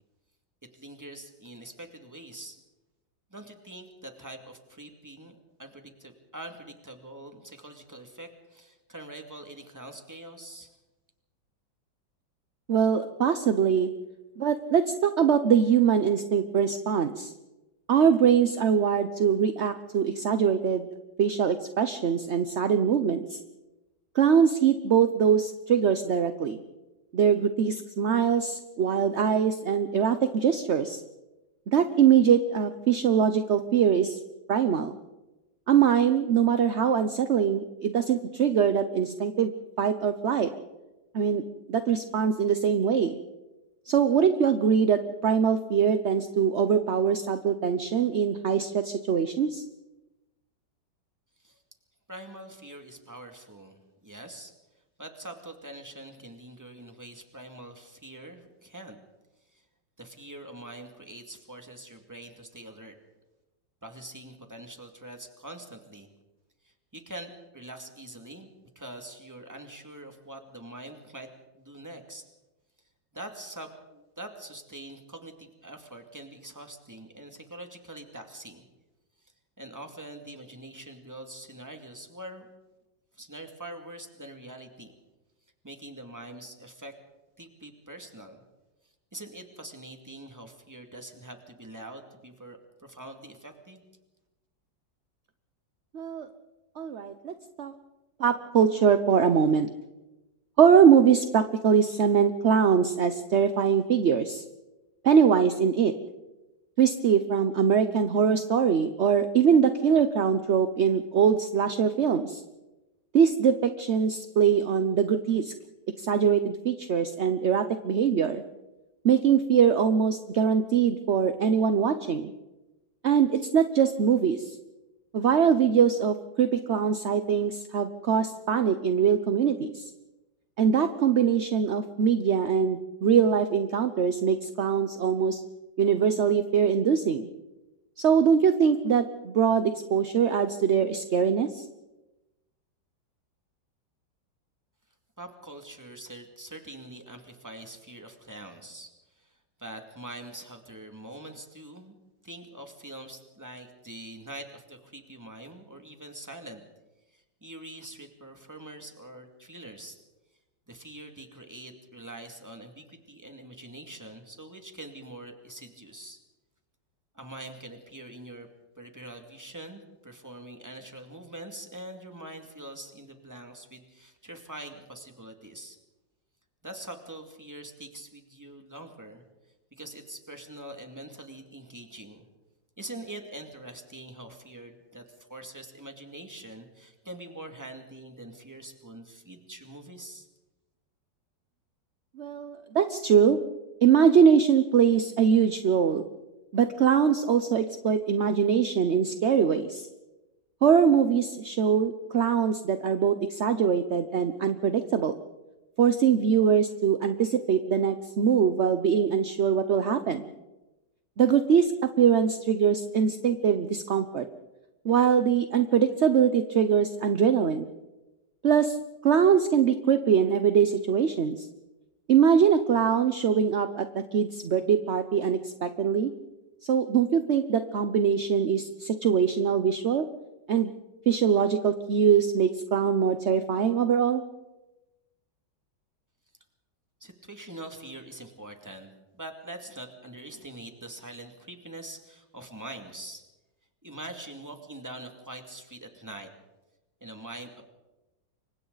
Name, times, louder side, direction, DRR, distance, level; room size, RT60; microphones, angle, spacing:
voice 1, 0.7-2.6 3.3-10.8 51.4-51.6 52.1-54.5 55.0-59.0 59.5-59.6 60.0-62.9 63.8-66.1 66.6-71.3 71.5-72.3 73.1-78.6 79.6-82.5 83.1-84.9 85.6-86.9 87.4-88.4 88.8-93.9 145.2-151.9 152.2-156.6 157.1-160.0 160.7-166.2 167.1-168.5 168.8-175.8 176.6-179.2 179.7-182.3 182.8-190.3 237.0-243.2 243.8-246.3 247.0-247.6, right 1 dB, 10° right, 4 dB, 2.2 m, -44 dB
voice 2, 12.7-13.9 14.4-17.3 17.9-20.9 21.2-23.4 24.1-26.6 27.1-31.0 31.7-34.2 34.5-35.0 35.7-39.5 39.8-40.5 41.1-41.4 41.7-43.2 43.9-49.6 95.9-96.3 96.8-97.7 98.2-99.7 100.6-104.4 105.0-105.9 106.8-112.4 113.1-115.5 116.0-118.4 119.0-122.3 123.0-124.6 125.1-129.9 130.6-135.4 135.8-137.3 138.0-141.7 192.2-193.4 193.8-196.0 196.5-199.9 200.6-205.1 205.8-210.3 211.2-211.7 212.0-214.3 214.8-217.7 218.4-218.8 219.0-221.5 222.1-226.1 226.6-230.1 230.5-230.7 231.1-234.2, right 7 dB, 50° right, 9 dB, 0.8 m, -23 dB
29.0 x 24.5 x 4.0 m, 1.0 s
omnidirectional pair, 2.0 m